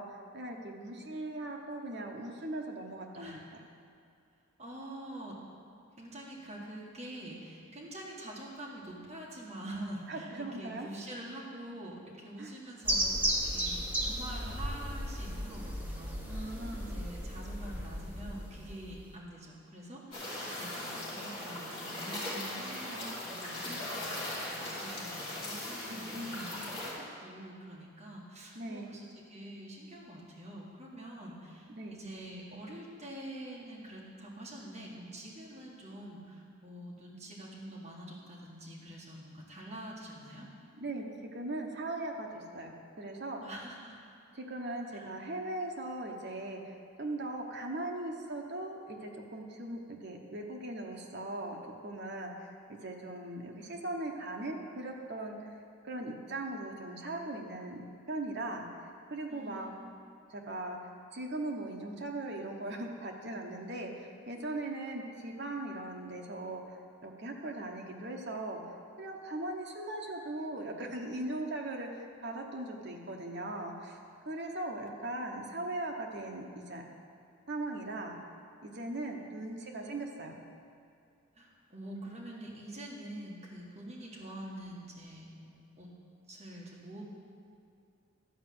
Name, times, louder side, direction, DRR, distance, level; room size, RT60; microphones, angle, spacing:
voice 1, 0.0-3.6 10.1-10.9 12.4-12.5 16.3-17.0 25.9-26.6 28.5-29.0 31.7-32.0 40.8-41.0 41.3-43.4 44.3-55.6 55.8-58.7 59.1-59.7 60.3-60.8 61.1-74.0 74.2-76.8 77.5-78.2 78.6-80.4, right 2 dB, 50° right, 1 dB, 1.1 m, -39 dB
voice 2, 4.6-5.4 6.0-16.3 16.8-40.5 43.4-44.0 44.9-45.1 59.3-59.9 79.7-80.2 81.3-85.9 86.3-87.0, right 1 dB, 30° right, -4 dB, 1.8 m, -46 dB
sound 1, 12.8-19.1, equal, 10° right, 1.0 m, -35 dB
sound 2, 20.1-26.9, left 1 dB, 25° left, 2.9 m, -39 dB
12.0 x 5.0 x 7.7 m, 2.5 s
head